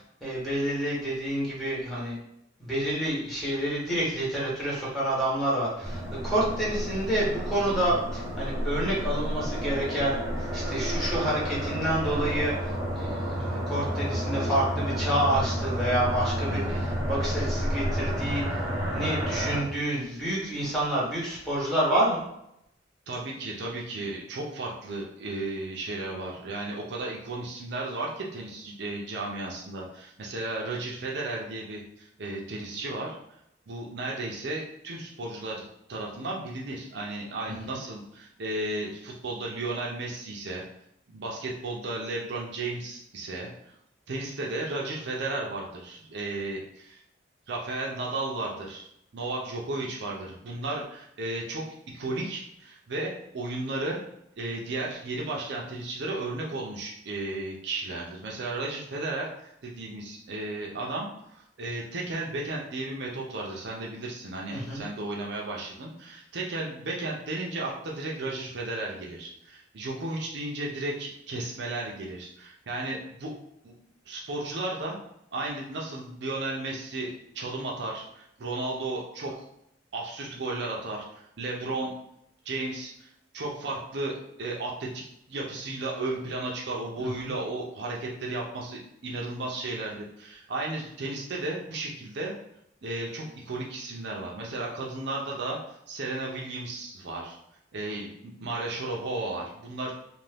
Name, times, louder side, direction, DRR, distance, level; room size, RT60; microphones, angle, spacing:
voice 1, 0.2-2.2 2.6-10.2 10.5-18.4 18.9-22.2 64.5-64.8 87.0-87.3, right 1 dB, ahead, -9 dB, 1.2 m, -28 dB
sound 1, 5.8-19.6, equal, 20° right, 0.9 m, -30 dB
voice 2, 16.5-16.9 23.1-33.2 33.7-35.6 35.9-40.6 41.1-43.5 44.1-47.0 47.5-48.9 49.1-51.6 51.9-54.0 54.4-73.3 73.6-73.8 74.1-75.0 75.3-79.3 79.9-81.9 82.4-83.1 83.3-85.0 85.3-92.3 92.8-95.6 95.9-97.4 97.7-100.0, right 2 dB, 60° right, -2 dB, 0.5 m, -34 dB
2.6 x 2.6 x 3.3 m, 0.77 s
head